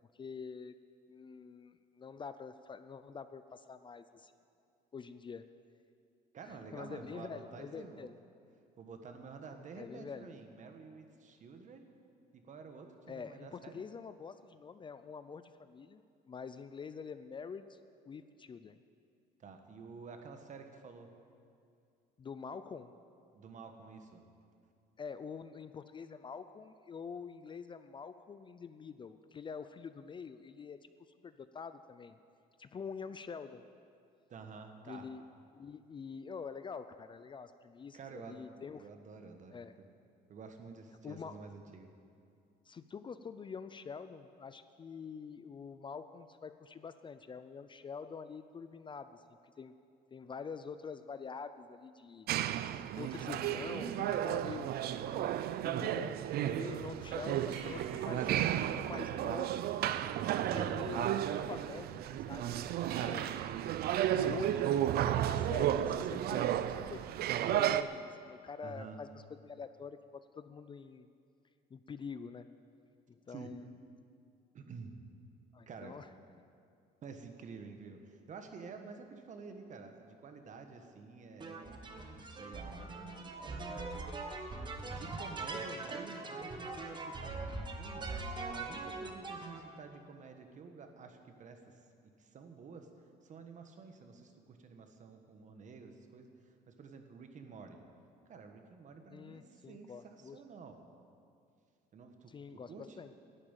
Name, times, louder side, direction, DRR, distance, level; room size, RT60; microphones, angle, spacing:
voice 1, 0.1-0.7 1.1-4.3 4.9-5.5 6.4-8.1 9.8-10.4 13.1-17.8 18.0-18.8 22.2-22.9 25.0-30.8 31.2-32.2 32.6-33.6 34.9-35.2 35.5-38.9 39.5-39.8 41.0-41.4 42.7-49.8 50.1-52.3 52.7-54.7 55.1-55.3 55.6-58.2 58.7-59.6 60.5-62.6 63.0-63.3 64.0-64.7 65.3-71.1 71.7-72.5 73.1-73.6 75.5-76.1 99.1-100.4 102.3-103.1, left 5 dB, 30° left, 11 dB, 0.5 m, -46 dB
voice 2, 6.3-8.1 8.8-11.9 12.3-13.8 19.4-21.1 23.3-24.2 34.3-35.0 37.9-38.5 38.8-39.6 40.3-41.9 56.7-57.1 57.6-58.4 60.4-60.8 64.3-64.5 68.6-69.0 73.3-73.5 74.5-75.0 75.7-76.0 77.0-83.8 84.5-87.4 87.8-88.1 88.5-91.8 92.2-92.9 93.2-96.3 96.7-97.8 98.3-100.8 101.9-102.9, right 5 dB, 45° right, 5 dB, 1.4 m, -50 dB
sound 1, 52.3-67.8, right 11 dB, 65° right, 0.5 m, -33 dB
sound 2, 57.5-67.0, right 4 dB, 90° right, 1.8 m, -56 dB
sound 3, 81.4-89.6, right 3 dB, 25° right, 1.4 m, -42 dB
11.0 x 8.7 x 8.9 m, 2.4 s
cardioid pair, 110°, 17 cm